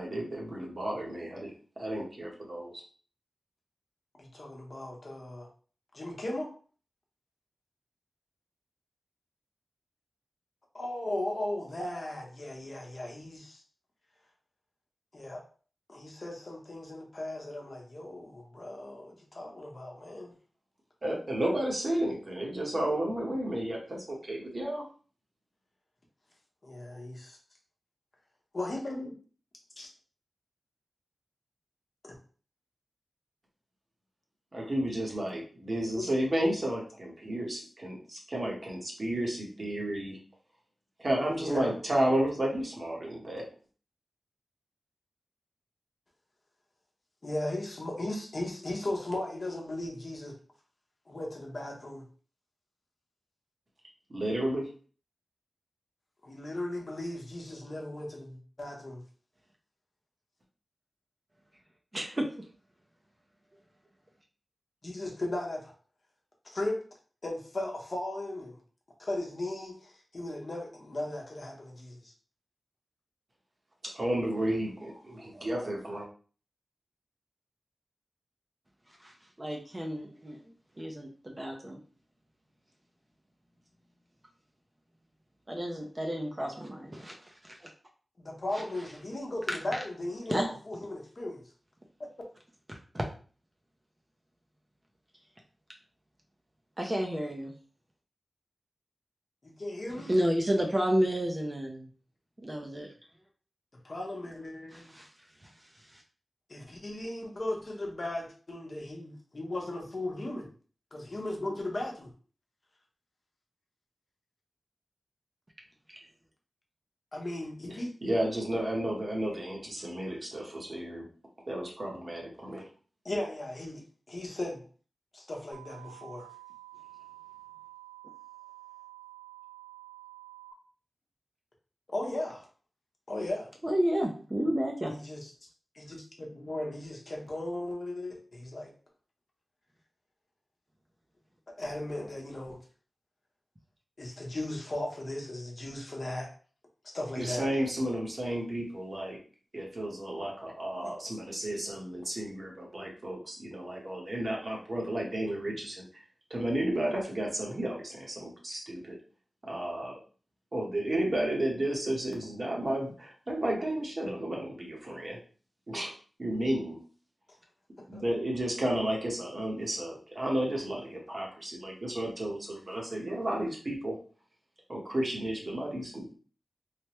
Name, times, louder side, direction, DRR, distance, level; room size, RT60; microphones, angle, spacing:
voice 1, 0.0-2.8 21.0-24.8 34.5-40.2 41.0-43.5 54.1-54.7 73.9-76.1 118.0-121.1 121.5-122.6 147.1-149.2 149.5-156.0 156.3-159.0 159.4-160.0 160.5-165.2 165.7-165.9 166.2-166.8 167.9-174.0 174.7-176.1, right 1 dB, 45° right, -1 dB, 1.0 m, -32 dB
voice 2, 4.2-5.5 5.9-6.5 10.7-13.6 15.1-15.4 15.9-20.3 26.6-27.4 28.5-29.1 29.8-29.9 32.0-32.1 36.0-36.1 41.2-41.7 47.2-50.3 51.1-52.0 56.2-59.0 64.8-65.7 66.4-66.8 67.2-68.6 69.0-72.1 88.2-91.4 92.0-92.1 99.4-100.1 103.8-104.9 106.5-110.5 110.9-112.1 117.1-117.9 123.0-124.6 125.1-126.3 131.9-132.5 133.1-133.5 134.9-135.3 135.7-138.7 141.5-142.6 144.0-146.3 146.8-147.5 150.8-150.9 167.9-168.0, left 1 dB, 50° left, 0 dB, 0.8 m, -37 dB
voice 3, 61.9-62.3 79.0-80.4 80.8-81.8 85.5-87.7 90.3-90.5 92.7-93.0 96.8-97.5 99.9-101.9 102.4-102.9 104.7-105.1 105.4-106.0 115.9-116.1 133.6-134.9, equal, 25° right, 0 dB, 0.5 m, -31 dB
sound 1, 125.5-130.5, right 16 dB, 85° right, 1.6 m, -50 dB
3.3 x 2.1 x 2.9 m, 0.40 s
wide cardioid pair, 75°, 0 cm